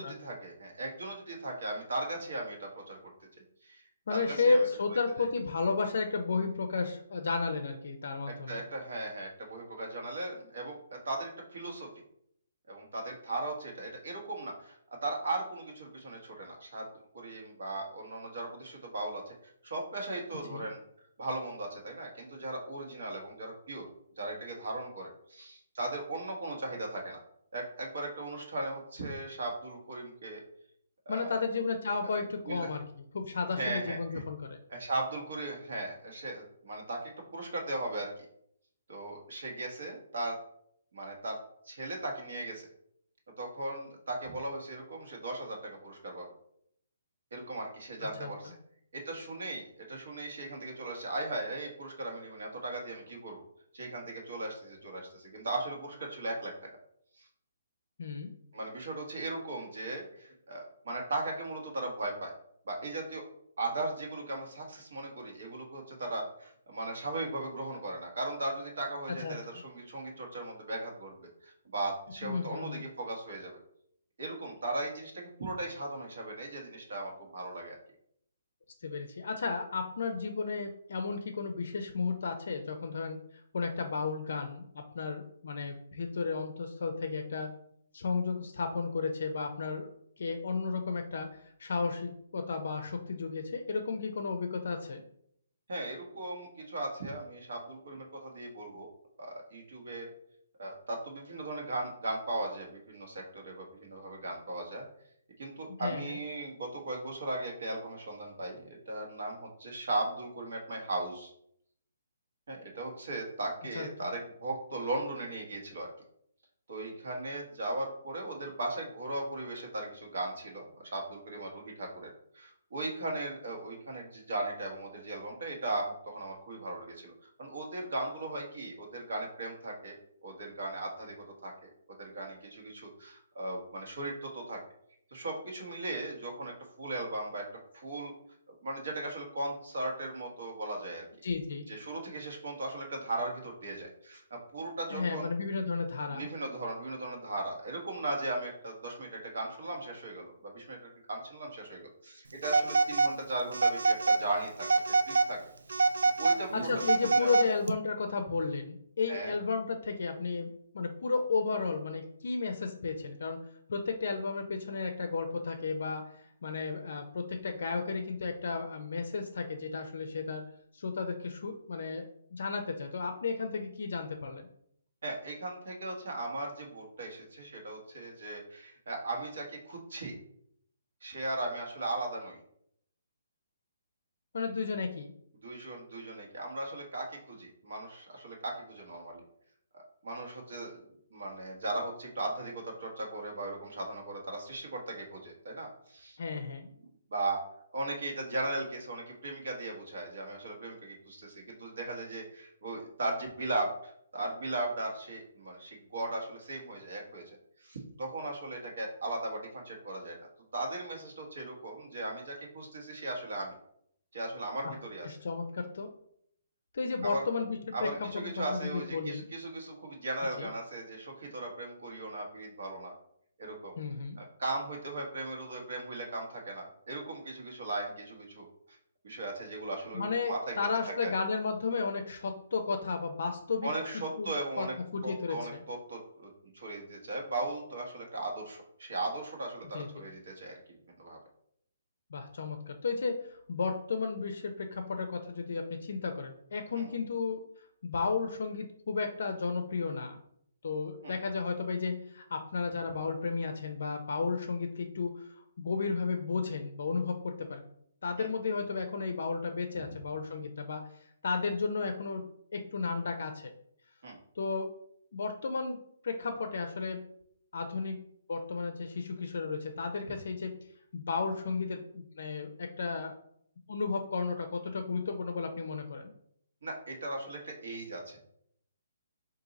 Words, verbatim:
যদি থাকে, হ্যাঁ, একজনও যদি থাকে আমি তার কাছেই আমি এটা প্রচার করতে চাই। মানে তার সে কাছেই আমি এটা শ্রোতার শোনাইতে চাই। প্রতি ভালোবাসার একটা বহিঃপ্রকাশ আ জানালেন আরকি তার একটা মাধ্যমে। একটা হ্যাঁ, হ্যাঁ, একটা বহিঃপ্রকাশ জানালেন এবং আ তাদের একটা ফিলোসফি এবং তাদের ধারা হচ্ছে এটা। এটা এরকম না। আ তারা আর কোন কিছুর পেছনে ছোটে না। সাহাবুল করিম বা অন্যান্য যারা প্রতিষ্ঠিত বাউল আছে, সব পেশায় তো জি। ধরেন ভালো-মন্দ আছে, তাই না? কিন্তু যারা অরিজিনাল এবং যারা পিওর, যারা এটাকে ধারণ করে, তাদের অন্য কোন চাহিদা থাকে না। এক একবার একটা অনুষ্ঠানে হচ্ছে শাহ আব্দুল করিমকে আ মানে তাদের জীবনে চাওয়া আ পাওয়া একটু কম মিলা আরকি। খুব সাদাসিধে হ্যাঁ, হ্যাঁ। জীবনযাপন করে। অ্যা শাহ আব্দুল করিম হ্যাঁ, সে মানে তাকে একটা পুরস্কার দেওয়া হবে আরকি। তো সে গেছে তার মানে তার ছেলে তাকে নিয়ে গেছে। তখন তাকে বলা হইছে এরকম সে দশ হাজার টাকা পুরস্কার পাবে। এরকম আরকি সে আচ্ছা, জানতে আচ্ছা। পারছে। এটা শুনেই এটা শুনেই সে এখান থেকে চলে আসছে। আয় হায়! এই পুরস্কার আমি নিব না। এত টাকা দিয়ে আমি কি করব? সে এখান থেকে চলে আসতেছে, চলে আসতেছে। কিন্তু আসলে পুরস্কার ছিল এক লাখ টাকা। হুম। মানে বিষয়টা হচ্ছে এরকম যে আ মানে টাকাকে মূলত তারা ভয় পায়। বা এই জাতীয় আদার্স যেগুলোকে আমরা সাকসেস মনে করি এগুলোকে হচ্ছে তারা মানে স্বাভাবিকভাবে গ্রহণ করে না। কারণ তার যদি টাকা হয়ে যায় আচ্ছা, তাহলে আচ্ছা। তার সঙ্গীত সঙ্গীত চর্চার মধ্যে ব্যাঘাত ঘটবে। বা সে হুম, হয়তো হুম। অন্যদিকে ফোকাস হয়ে যাবে। এরকম তারা এই জিনিসটাকে পুরোটাই সাধনা হিসাবে নেয় যে জিনিসটা আমার খুব ভালো লাগে আরকি। বুঝতে পেরেছি। আচ্ছা, আপনার জীবনে এমন কি কোনো বিশেষ মুহূর্ত আছে যখন ধরেন কোন একটা বাউল গান আপনার মানে ভেতরে অন্তঃস্থল থেকে একটা সংযোগ স্থাপন করেছে বা আপনারকে অন্যরকম একটা সাহসিকতা বা শক্তি জুগিয়েছে, এরকম কি কোনো অভিজ্ঞতা আছে? হ্যাঁ, এরকম কিছু আছে। আমি শাহ আব্দুল করিমের কথা দিয়েই বলব। আ YouTube এ আ তার তো বিভিন্ন ধরনের গান গান পাওয়া যায়। বিভিন্ন সেক্টরে বা বিভিন্নভাবে গান পাওয়া যায়। কিন্তু হ্যাঁ, আমি হ্যাঁ। গত কয়েক বছর আগে একটা অ্যালবামের সন্ধান পাই। এটার নাম হচ্ছে 'শাহ আব্দুল করিম এট মাই হাউস'। হ্যাঁ? এটা হচ্ছে তাকে আচ্ছা, আচ্ছা। তার এক ভক্ত লন্ডনে নিয়ে গিয়েছিল আরকি। তো এইখানে যাওয়ার পরে ওদের বাসায় ঘরোয়া পরিবেশে তার কিছু গান ছিল। শাহ আব্দুল করিম আর রুহি ঠাকুরের। ওইখানের আ ওইখানের যে জার্নিটা এবং ওদের যে অ্যালবামটা এটা তখন আমার খুবই ভালো লেগেছিল। কারণ ওদের গানগুলো হয় কি? ওদের গানে প্রেম থাকে, ওদের গানে আধ্যাত্মিকতা থাকে, ওদের গানে কিছু, কিছু আ মানে শরীরতত্ত্ব থাকে। তো সবকিছু মিলিয়ে যখন একটা ফুল অ্যালবাম বা একটা ফুল মানে যেটাকে আসলে কনসার্টের মতো বলা যায় আরকি। জি, জি। যে শুরু থেকে শেষ পর্যন্ত আসলে একটা ধারার ভিতর দিয়ে যায়। আ পুরোটা হ্যাঁ, যখন মানে বিভিন্ন ধরনের ধারা। বিভিন্ন ধরন, বিভিন্ন ধরনের ধারা। এরকম না যে আমি একটা দশ মিনিট একটা গান শুনলাম শেষ হয়ে গেল বা বিশ মিনিটের একটা গান শুনলাম শেষ হয়ে গেল। এটা আসলে তিন ঘন্টা চার ঘন্টা ব্যাপী একটা জার্নি থাকে, একটা ট্রিপ থাকে। ওইটা আচ্ছা, পুরোটা তো এই যে শুনলে পুরো যে অ্যালবামটার কথা বললেন, এই হ্যাঁ, অ্যালবামটা থেকে আপনি মানে পুরো ওভারঅল মানে কি মেসেজ পেয়েছেন? কারণ প্রত্যেকটা অ্যালবামের পেছনের একটা গল্প থাকে বা মানে আ প্রত্যেকটা গায়কেরই কিন্তু একটা আ মেসেজ থাকে যেটা আসলে সে তার শ্রোতাদেরকে সু মানে জানাতে চায়। তো আপনি এখান থেকে কি জানতে পারলেন? হ্যাঁ, এইখান থেকে হচ্ছে আমার যে বোধটা এসেছে সেটা হচ্ছে যে অ্যা আমি যাকে খুঁজছি সে আর আমি আসলে আলাদা নই। মানে দুই জন একই। দুই জন দুই জনেই কি আমরা আসলে কাকে খুঁজি? মানুষ আসলে কাকে খুঁজে নরমালি? আ মানুষ হচ্ছে মানে যারা হচ্ছে একটু আধ্যাত্মিকতার চর্চা করে বা এরকম সাধনা করে তারা সৃষ্টিকর্তাকে খোঁজে, তাই না? হ্যাঁ, হ্যাঁ। বা অনেকে এটা জেনারেল কেস অনেকে প্রেমিকা দিয়ে বুঝায় যে আমি আসলে প্রেমিকাকে খুঁজতেছি। কিন্তু দেখা যায় যে ওই তার যে beloved তার beloved আর সে মানে সে গড আসলে সেম হয়ে যায়, এক হয়ে যায়। তখন আসলে এটাকে আলাদা বা ডিফারেনশিয়েট করা যায় না। তো তাদের মেসেজটা হচ্ছে এরকম যে আমি যাকে খুঁজতেছি সে আসলে আমি। সে আসলে আমার বাহ! ভিতরেই বেশ আছে। চমৎকার তো। তো এই যে আবার বর্তমান বিশ্বের আবার কিছু, প্রেক্ষাপটের কিছু কথা আছে যদি ওই যে বলি কিছু, কিছু, কিছু খুবই জেনারেল জি। গান আছে যে সখী তোরা প্রেম করিও না, পীড়িত ভালো না। এরকম। হুম, হুম। আ কাম হইতে হয় প্রেমের উদয়, প্রেম হইলে কাম থাকে না। এরকম কিছু, কিছু লাইন কিছু, কিছু বিষয় আছে যেগুলো আসলে মানে খুব মাথায় তারা গেঁথে থাকে আসলে আরকি। গানের মাধ্যমে অনেক সত্য কথা বা বাস্তবিক অনেক কিছু সত্য এবং অনেক কথা ফুটিয়ে তত্ত্ব, তুলেছে। অনেক তত্ত্ব উ ছড়িয়ে দিতে চায়। বাউল তো আসলে একটা আদর্শ। সেই আদর্শটা আসলে জি, তারা জি। ছড়িয়ে দিতে চায় আরকি বিভিন্নভাবে। বাহ! চমৎকার। তো এই যে বর্তমান বিশ্বের প্রেক্ষাপটের কথা যদি আপনি চিন্তা করেন, এখন হুম, কিন্তু বাউল সংগীত খুব একটা জনপ্রিয় না। তো হুম, দেখা যায় হয়তোবা এই যে আপনারা যারা বাউল প্রেমী আছেন বা বাউল সংগীতকে একটু গভীরভাবে বোঝেন বা অনুভব করতে পারেন, তাদের হুম। মধ্যেই হয়তোবা এখন এই বাউলটা বেঁচে আছে, বাউল সংগীতটা বা তাদের জন্য এখনো একটু নামডাক আছে। হুম, তো বর্তমান প্রেক্ষাপটে আসলে আধুনিক বর্তমানে যে শিশু-কিশোররা রয়েছে তাদের কাছে এই যে বাউল সংগীতের মানে একটা অনুভব করানোটা কতটা গুরুত্বপূর্ণ বলে আপনি মনে করেন? না এটার আসলে একটা এইজ আছে।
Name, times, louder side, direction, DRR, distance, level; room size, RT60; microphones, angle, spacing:
voice 1, 0.0-3.0 3.6-3.8 4.1-4.7 8.5-11.9 12.7-14.8 15.0-16.9 17.1-19.3 19.6-20.8 21.2-23.9 24.2-27.2 27.5-30.4 31.1-31.3 32.0-32.2 32.5-32.7 33.6-34.2 34.7-38.2 38.9-40.4 40.9-41.4 41.6-42.7 43.4-46.3 47.3-48.5 48.9-53.4 53.7-56.5 57.2-57.3 58.5-62.3 62.6-63.2 63.6-73.6 74.2-77.8 95.7-98.9 99.2-100.1 100.6-104.8 105.4-111.3 112.5-115.9 116.7-127.1 127.4-131.7 132.0-134.6 135.1-137.4 137.7-138.1 138.6-141.1 141.7-145.3 146.1-154.7 155.1-155.4 155.7-155.9 156.2-157.3 159.1-159.3 175.0-180.1 181.0-182.4 185.4-189.2 189.7-190.8 191.1-196.2 197.1-197.4 197.7-210.1 210.5-213.5 214.1-215.2 217.0-217.2 217.7-222.9 223.4-223.7 224.2-228.8 229.0-230.5 231.0-231.1 233.6-234.7 235.0-240.5 241.0-241.2 246.8-246.9 251.0-251.2 258.2-258.3 259.8-259.9 264.0-264.2 276.6-278.2, right 2 dB, 65° right, 1 dB, 1.2 m, -37 dB
voice 2, 4.1-8.6 20.5-20.6 31.1-32.8 33.1-34.6 48.0-48.3 58.0-58.3 69.2-69.4 72.2-72.8 78.8-83.2 83.5-87.5 87.9-89.9 90.2-95.0 105.8-106.2 113.8-113.9 141.2-141.7 144.9-146.3 156.5-166.1 166.4-170.4 170.7-174.5 184.3-185.1 196.2-196.7 214.6-214.7 215.0-215.9 216.7-219.2 220.4-220.5 223.8-224.2 229.9-233.7 234.2-234.3 234.6-234.7 234.9-235.6 239.7-239.9 242.1-247.4 247.8-250.2 250.6-257.7 258.0-260.8 261.2-263.5 264.4-264.7 265.1-265.8 266.0-267.1 267.5-268.0 268.3-270.6 270.9-273.2 273.7-276.1, left 4 dB, 60° left, 6 dB, 0.4 m, -33 dB
Telephone, 152.4-153.2 153.5-154.2 154.6-155.3 155.7-157.7, right 3 dB, 85° right, 0.3 m, -26 dB
3.9 x 2.6 x 4.0 m, 0.70 s
hypercardioid pair, 170°, 0 cm